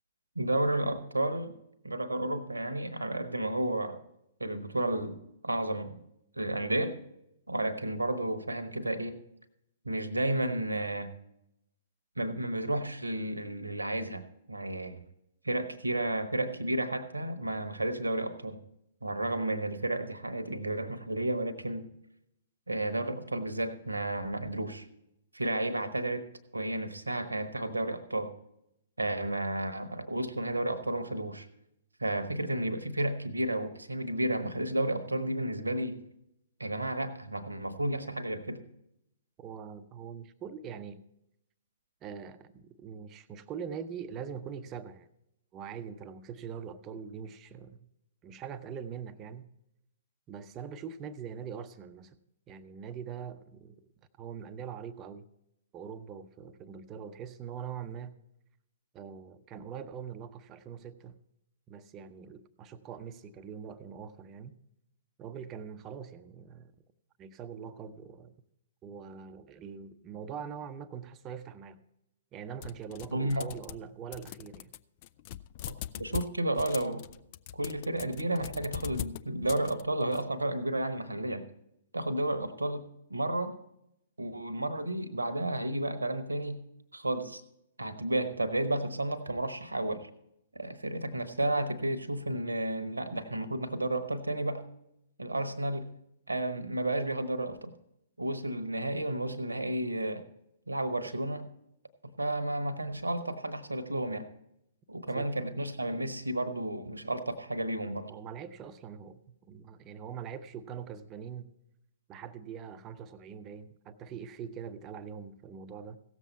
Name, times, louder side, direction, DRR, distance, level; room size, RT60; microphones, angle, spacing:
voice 1, 0.4-1.5 1.8-4.0 4.4-6.0 6.4-7.0 7.5-9.2 9.8-11.1 12.2-15.0 15.4-18.6 19.0-21.9 22.7-24.9 25.3-26.3 26.5-28.3 29.0-31.5 32.0-36.0 36.6-38.6 73.1-73.5 75.7-77.1 77.5-81.4 81.9-83.6 84.2-86.6 86.9-87.4 87.8-90.1 90.5-94.6 95.2-95.9 96.3-97.7 98.2-100.2 100.7-101.5 102.0-104.3 104.9-108.1, right 1 dB, 85° right, 10 dB, 1.1 m, -32 dB
voice 2, 39.4-41.0 42.0-45.1 45.5-47.9 48.2-49.5 50.3-52.2 52.5-53.8 54.2-55.3 55.7-58.2 58.9-61.2 61.7-64.6 65.2-66.7 67.2-68.3 68.8-71.8 72.3-74.7 105.2-105.3 108.1-111.5 112.1-116.0, right 7 dB, 25° right, 10 dB, 0.7 m, -43 dB
sound 1, 72.6-73.9 74.1-80.2, left 12 dB, 40° left, 0.4 m, -42 dB
16.5 x 7.3 x 4.2 m, 0.81 s
figure-of-eight pair, 115°, 0 cm